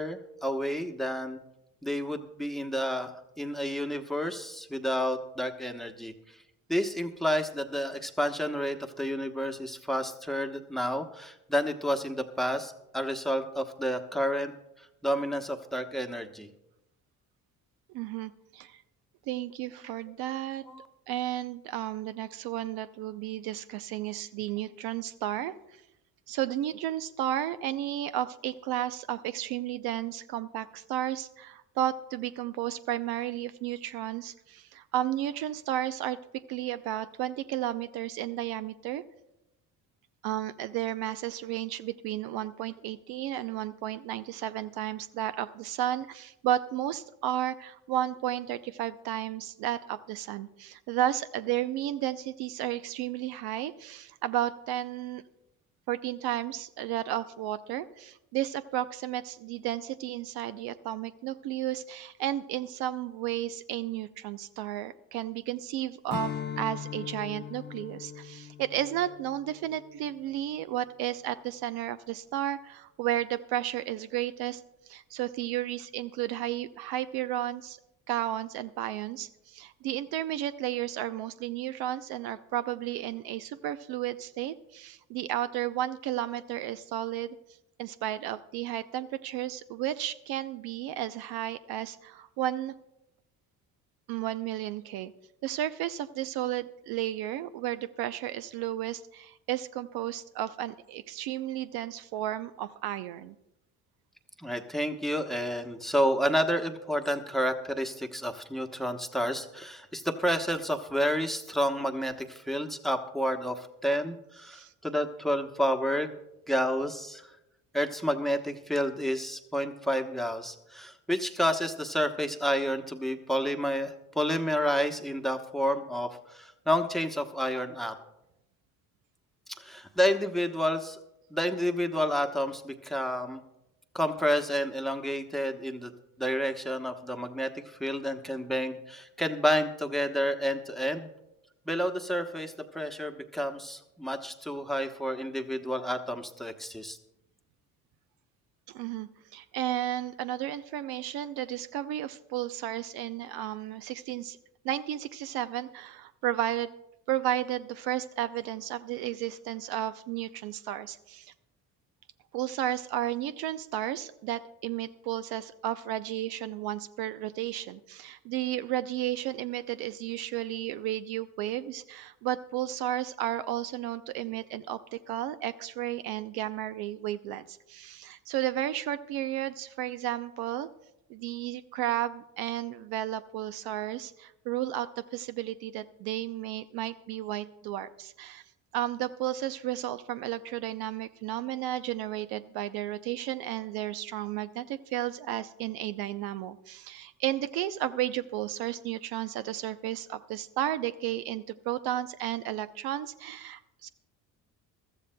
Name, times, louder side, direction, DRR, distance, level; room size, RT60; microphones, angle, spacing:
voice 1, 0.0-1.4 1.8-6.1 6.7-14.5 14.8-16.5 20.7-20.9 104.4-116.2 116.5-117.3 117.7-128.0 129.6-131.0 131.3-133.4 133.9-135.9 136.2-141.1 141.7-147.0, equal, ahead, 5 dB, 1.0 m, -30 dB
voice 2, 17.9-18.8 19.3-20.6 21.1-25.5 26.3-36.2 36.5-39.0 40.2-55.2 55.9-74.6 74.9-77.8 78.1-87.4 87.8-92.7 94.1-95.1 95.4-103.4 114.5-114.7 148.7-154.4 154.6-156.7 157.1-161.3 162.3-180.7 181.1-188.4 188.7-203.9, right 13 dB, 70° right, 13 dB, 0.6 m, -33 dB
Strum, 66.1-70.8, left 8 dB, 25° left, 0.7 m, -40 dB
22.0 x 13.0 x 2.2 m, 0.90 s
supercardioid pair, 80°, 39 cm